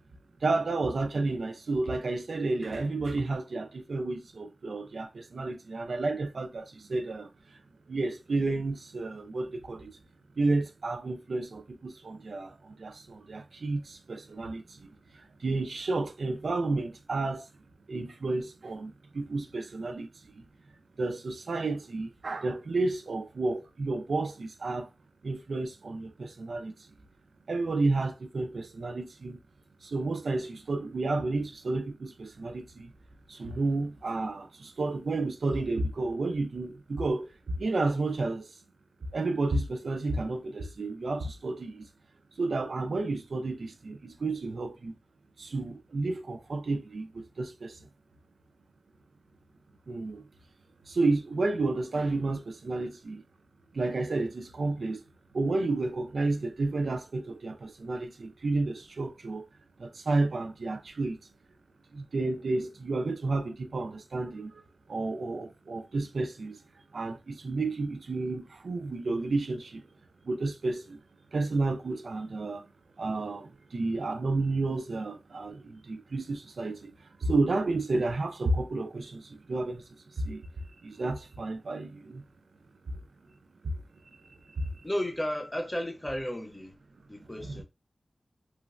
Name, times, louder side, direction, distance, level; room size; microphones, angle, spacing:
voice 1, 0.4-7.6 7.9-10.0 10.4-17.5 17.9-20.4 21.0-24.9 25.2-26.9 27.5-29.4 29.8-32.9 33.3-38.5 39.1-41.9 42.4-44.9 45.4-47.9 49.9-50.3 50.9-53.2 53.7-55.0 55.3-59.5 59.8-61.2 61.9-66.6 66.9-69.9 70.2-71.0 71.3-72.7 73.0-80.5 80.8-82.2 82.9-83.0 83.6-83.8 84.2-84.9 87.4-87.6, right 3 dB, 85° right, 0.3 m, -31 dB
voice 2, 84.8-86.7 87.1-87.6, left 1 dB, 15° left, 0.6 m, -33 dB
3.1 x 2.0 x 2.4 m
wide cardioid pair, 85°, 0 cm